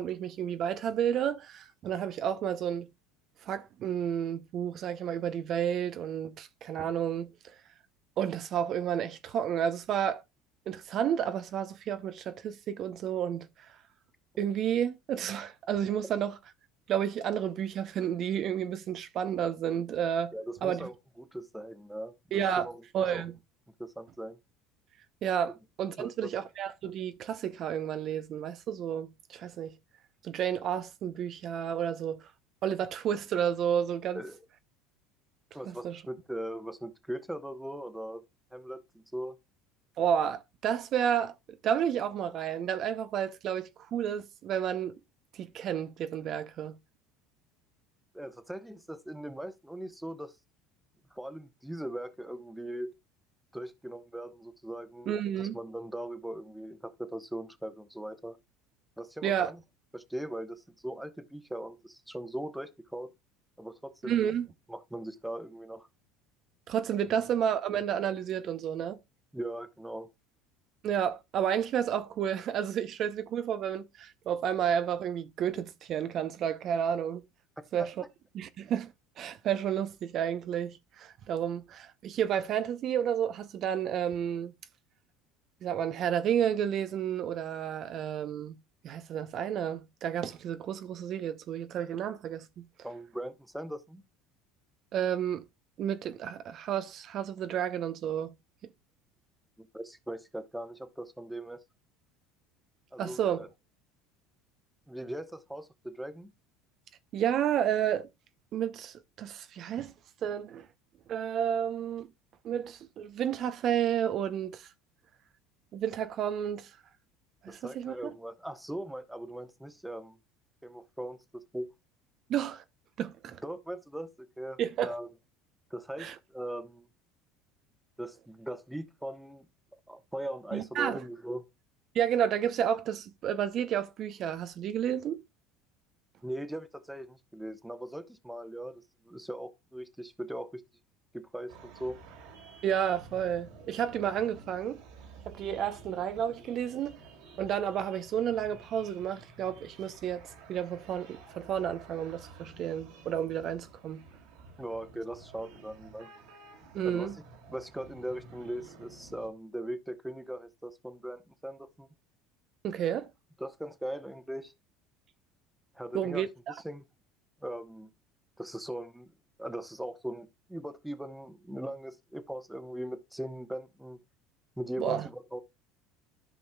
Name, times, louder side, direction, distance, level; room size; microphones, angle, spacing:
voice 1, 0.0-2.9 3.5-7.3 8.2-10.2 10.7-13.7 14.4-16.3 16.9-20.3 20.6-20.9 22.3-22.7 22.9-23.3 25.2-25.5 25.8-29.7 30.2-32.2 32.6-34.2 35.7-36.0 40.0-45.0 45.3-46.7 55.1-55.6 59.2-59.5 64.0-64.5 66.7-69.0 70.8-77.2 77.7-77.9 78.3-84.5 85.6-88.5 88.8-92.7 94.9-95.4 95.8-98.3 103.0-103.4 107.1-108.1 108.5-109.9 110.2-110.7 111.1-112.1 112.4-114.7 115.7-116.7 117.4-117.9 122.3-122.6 123.0-123.4 124.6-124.9 126.0-126.2 130.5-131.0 131.9-135.2 142.6-144.8 145.3-146.9 147.4-154.0 156.7-157.1 162.6-163.1 165.9-166.5 174.8-175.1, right 9 dB, 50° right, 0.7 m, -31 dB
voice 2, 20.3-22.8 23.1-23.2 23.8-24.4 26.0-26.3 34.1-34.4 35.5-38.2 38.5-39.4 48.1-50.4 51.1-52.9 53.5-58.4 59.0-59.6 59.9-63.1 63.6-64.2 64.7-65.9 69.3-70.1 77.8-77.9 92.8-94.0 99.6-101.6 102.9-103.5 104.9-106.3 117.5-120.2 120.6-121.7 123.4-125.1 125.7-126.9 128.0-131.4 136.2-140.6 141.1-142.0 154.6-156.1 156.8-157.1 157.5-161.9 163.4-164.5 165.7-166.3 166.6-166.8 167.4-167.9 168.4-169.1 169.4-174.0 174.6-175.4, right 1 dB, 5° right, 1.1 m, -40 dB
sound 1, 141.5-159.3, right 4 dB, 70° right, 2.3 m, -52 dB
13.5 x 5.3 x 2.3 m
hypercardioid pair, 80°, 0 cm